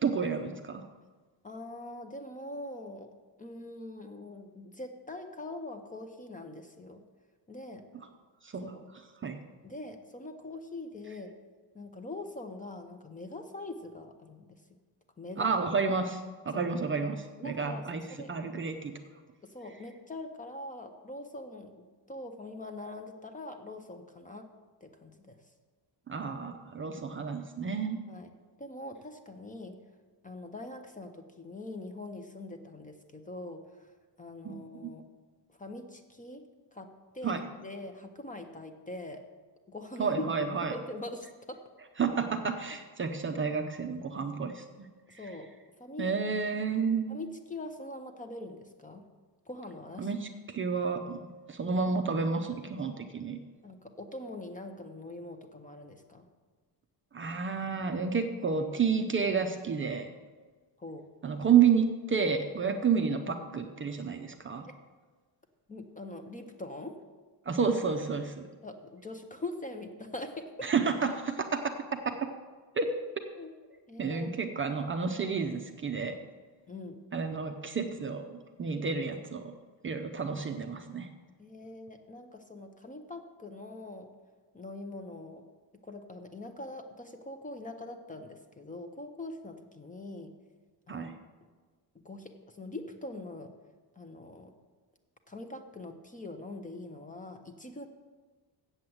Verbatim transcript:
どこ選ぶんですか？ああ、でも、うーん、絶対買うのはコーヒーなんですよ。で、そうなんだ。はい。で、そのコーヒーで、なんかローソンが、なんかメガサイズがあるんですよ。メガ、ああ、わかります。わかります、わかります。メだからガアイス、アールそれ、グレイティーとか。そう、めっちゃあるから、ローソンとファミマ並んでたら、ローソンかなって感じです。ああ、ローソン派なんですね。はい。でも確かにあの大学生の時に日本に住んでたんですけど、あのファミチキ買ってはで白米炊いてごい。はい、飯にはい、は食べてました。い。めちゃくちゃ大学生のご飯っぽいですね。そう、ファえミ、ファミチー、キはそのまま食べるんですか？ご飯の話。ファミチキはそのまま食べますね、基本的に。なんかお供に何かの飲み物とかもあるんですか？ああ、結構ティー系が好きで、ほあの、コンビニってごひゃくミリのパック売ってるじゃないですか。う。んあの、リプトン。あ、そうです、そうです、そうです。あ、女子高生みたい。えー、結構あの、あのシリーズ好きで、うん。あれの季節をに出るやつをいろいろ楽しんでますね。えー、なんかその紙パックの飲み物、これあの田舎だ、私高校田舎だったんですけど、高校生の時に、あの、はい。ごひゃそのリプトンの、あの紙パックのティーを飲んでいいのはいちグ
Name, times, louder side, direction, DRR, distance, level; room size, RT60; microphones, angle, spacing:
voice 1, 0.0-0.8 8.4-8.7 9.2-9.4 15.4-18.0 18.3-18.9 26.1-28.0 34.4-34.9 37.2-37.4 40.0-40.8 42.0-44.9 45.1-45.2 46.0-47.2 50.0-53.4 57.1-60.1 61.2-64.7 67.5-68.5 70.6-72.0 72.8-72.9 74.0-76.2 77.1-79.5 79.8-81.1 90.9-91.1, right 5 dB, 30° right, 5 dB, 0.5 m, -30 dB
voice 2, 1.4-3.1 3.4-7.0 7.5-7.9 8.6-8.9 9.6-11.3 11.7-14.8 15.2-15.5 16.5-16.7 17.4-18.3 19.4-24.5 24.8-25.5 28.1-28.3 28.6-29.8 30.2-35.0 35.5-36.4 36.7-39.2 39.7-40.2 40.5-41.6 45.1-45.5 45.8-46.1 47.1-49.0 49.5-50.1 53.6-56.3 60.8-61.1 64.7-64.8 65.7-67.0 68.6-70.7 73.4-73.5 73.9-74.4 76.7-77.0 81.4-84.1 84.5-85.4 85.8-90.3 90.9-91.1 92.0-93.6 94.0-94.5 95.3-97.9, left 2 dB, 20° left, 6 dB, 0.6 m, -43 dB
7.9 x 7.3 x 7.8 m, 1.4 s
cardioid pair, 165°, 45 cm